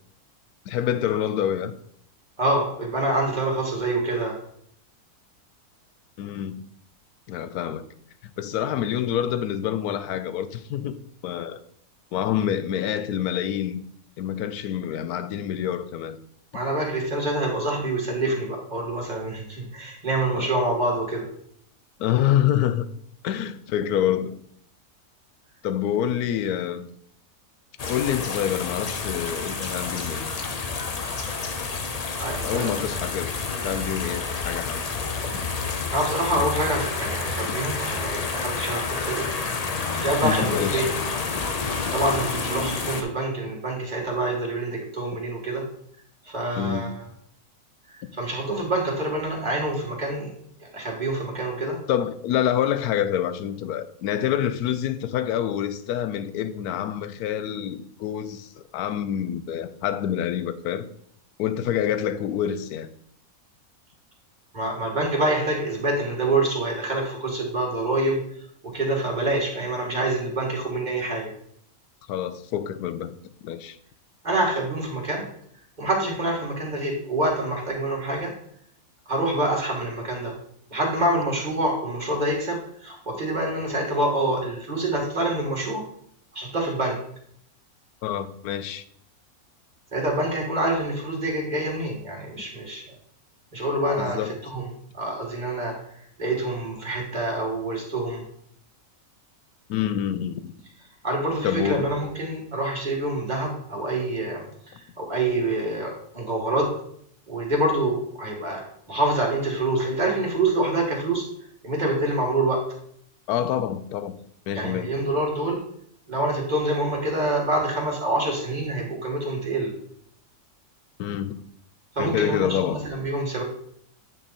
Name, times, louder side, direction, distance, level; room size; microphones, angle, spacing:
voice 1, 0.7-1.7 6.2-6.6 7.3-7.8 8.2-11.6 12.1-13.8 14.2-16.2 20.4-20.5 22.0-22.9 23.2-24.4 25.6-26.8 27.8-30.3 32.4-33.4 33.6-34.8 35.3-35.4 40.2-40.8 46.6-46.9 48.0-48.1 51.9-60.9 61.4-62.9 72.1-73.1 73.4-73.8 88.0-88.8 94.0-94.4 99.7-100.5 101.4-101.9 113.3-114.2 114.5-114.9 121.0-121.4 122.0-122.8, left 10 dB, 85° left, 1.1 m, -27 dB
voice 2, 2.4-4.3 16.5-21.3 32.2-32.9 35.9-39.2 39.9-40.9 41.9-45.6 46.2-47.0 47.9-50.3 50.6-51.8 64.5-68.2 68.6-71.3 74.2-75.2 75.8-78.3 79.1-80.3 80.7-85.8 86.3-87.0 89.9-92.8 93.5-94.7 94.9-98.2 101.0-106.7 107.3-108.6 108.9-111.2 111.6-112.6 114.5-115.6 116.1-119.7 122.0-123.4, right 1 dB, 30° right, 2.3 m, -26 dB
sound 1, 27.8-43.0, left 4 dB, 45° left, 0.5 m, -29 dB
9.2 x 4.4 x 4.2 m
omnidirectional pair, 1.6 m